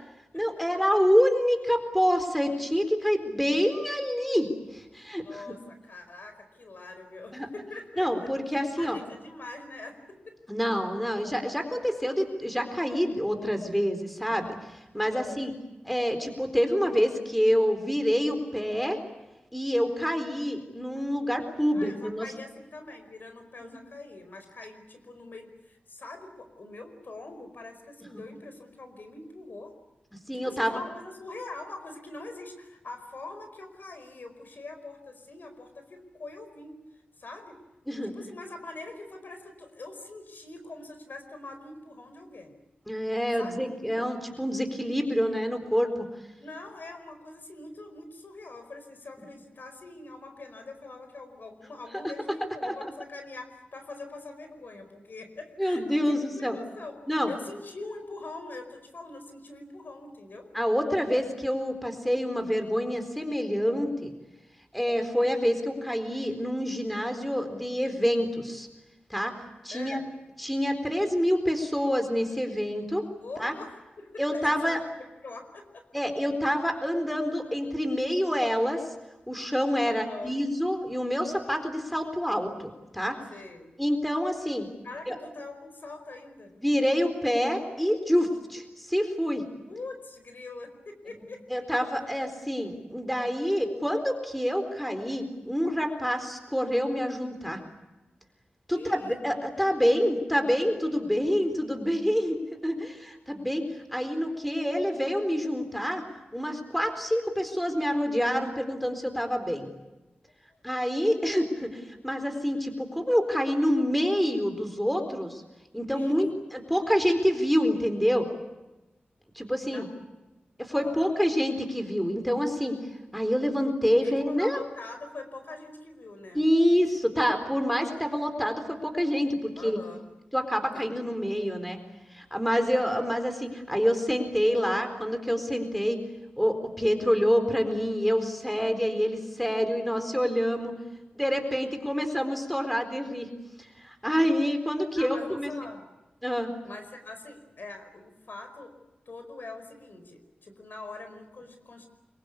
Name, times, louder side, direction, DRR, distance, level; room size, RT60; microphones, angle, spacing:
voice 1, 0.3-4.5 4.7-5.2 7.3-7.5 8.0-9.0 10.5-14.5 14.9-15.5 15.9-19.0 19.5-22.3 30.3-30.8 37.9-38.1 42.9-45.9 52.6-52.7 55.6-56.6 57.1-57.3 60.5-64.1 64.7-68.7 69.1-69.3 69.6-70.0 70.4-73.0 73.4-73.5 74.2-74.8 75.9-78.8 79.3-83.2 83.8-84.7 85.1-85.2 86.6-89.4 91.5-97.6 98.7-103.7 103.9-106.0 106.3-109.7 110.6-115.4 115.7-116.3 116.5-118.3 119.4-119.9 120.6-122.8 123.1-124.6 126.3-129.4 129.6-129.8 130.3-131.8 132.1-136.0 136.4-140.7 141.2-143.3 143.8-145.5 146.2-146.5, equal, ahead, 6 dB, 4.1 m, -27 dB
voice 2, 5.2-8.3 8.8-10.0 10.3-10.4 15.1-15.5 21.7-29.7 30.3-36.8 37.2-37.6 37.9-42.6 43.4-44.0 46.4-57.0 57.3-60.5 69.7-70.1 73.2-75.8 79.8-80.4 83.3-83.7 84.8-86.5 89.7-91.6 98.7-99.7 115.9-116.4 119.7-119.9 120.8-121.1 124.0-126.4 129.6-130.1 130.7-131.0 144.9-145.8 146.6-148.7 149.0-151.9, left 2 dB, 65° left, 7 dB, 4.9 m, -43 dB
25.5 x 23.0 x 8.4 m, 1.0 s
wide cardioid pair, 80°, 4 cm